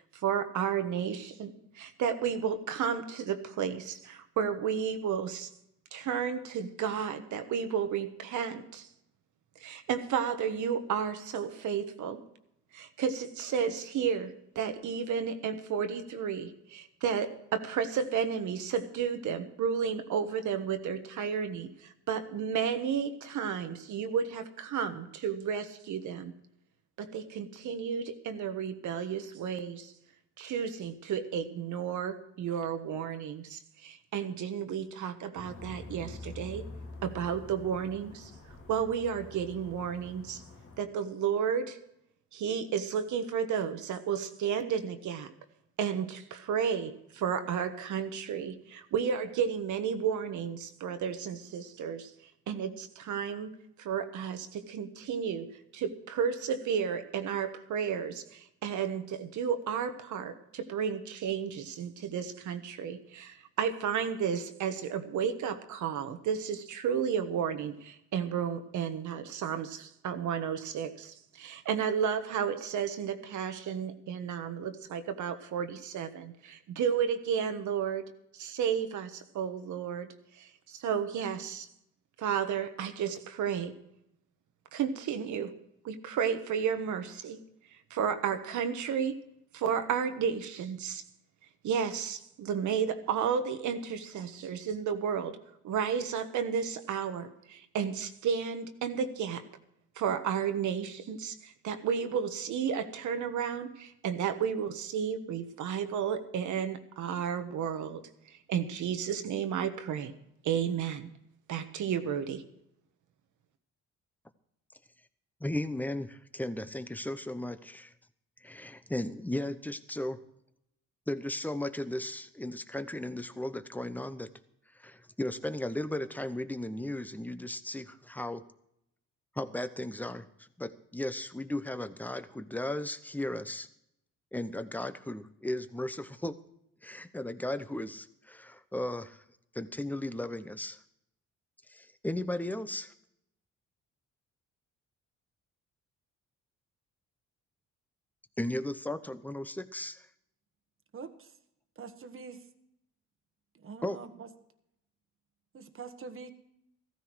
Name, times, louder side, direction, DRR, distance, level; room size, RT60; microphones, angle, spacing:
voice 1, 0.2-5.5 5.9-8.9 9.6-12.2 12.7-26.3 27.0-29.9 30.4-36.6 37.0-38.3 38.7-40.4 40.8-41.8 42.3-45.3 45.8-52.1 52.5-53.5 53.8-55.5 55.7-78.1 78.3-80.1 80.3-81.7 82.2-83.7 84.7-85.5 85.8-87.4 87.9-89.2 89.5-91.0 91.6-95.4 95.6-99.4 100.0-108.0 108.5-110.1 110.4-111.1 111.5-112.4, right 7 dB, 75° right, 8 dB, 1.4 m, -32 dB
Under a highway, 35.4-40.8, left 3 dB, 45° left, 2.5 m, -46 dB
voice 2, 115.4-117.9 118.4-120.2 121.1-124.3 124.8-128.4 129.4-133.7 134.3-136.4 136.8-139.2 139.5-140.8 141.7-142.9 148.4-150.0 153.8-154.0, left 1 dB, 5° left, 12 dB, 0.9 m, -36 dB
voice 3, 150.9-151.4 151.7-152.5 153.5-154.3 155.5-156.3, right 5 dB, 45° right, 9 dB, 1.4 m, -45 dB
15.0 x 14.0 x 4.7 m, 0.77 s
cardioid pair, 90°, 30 cm